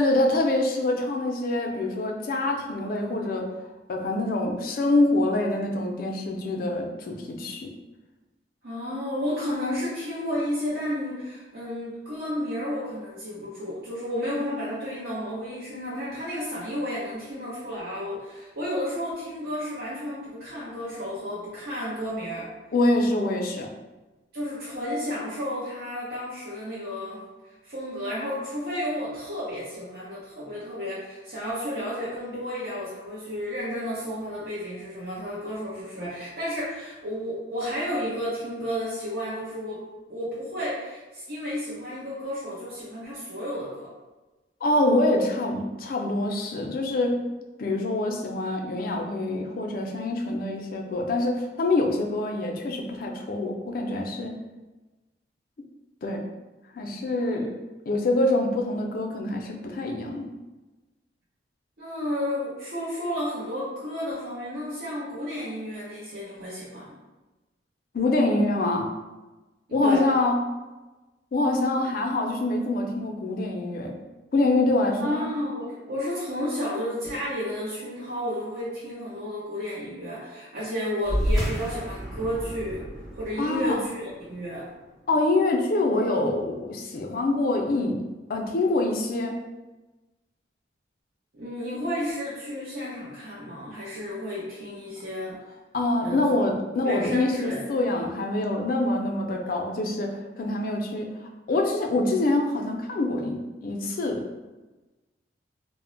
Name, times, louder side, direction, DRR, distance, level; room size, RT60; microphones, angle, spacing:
voice 1, 0.0-3.5 3.9-7.7 22.7-23.7 44.6-47.2 47.6-54.4 56.0-56.2 56.7-57.5 57.9-60.3 67.9-68.9 69.7-70.4 71.3-74.0 74.3-75.2 83.4-83.8 85.1-88.0 88.3-89.4 95.7-101.1 101.5-104.3, left 2 dB, 50° left, 2 dB, 0.4 m, -25 dB
voice 2, 8.6-22.5 24.3-27.2 27.6-39.8 40.1-43.9 57.0-57.6 61.8-66.9 69.7-70.0 75.0-82.8 83.2-84.7 91.3-95.4 96.0-96.3 96.8-97.6, equal, 60° right, -9 dB, 0.7 m, -32 dB
sound 1, 81.0-85.9, equal, ahead, 0.6 m, -31 dB
2.1 x 2.0 x 3.7 m, 1.1 s
head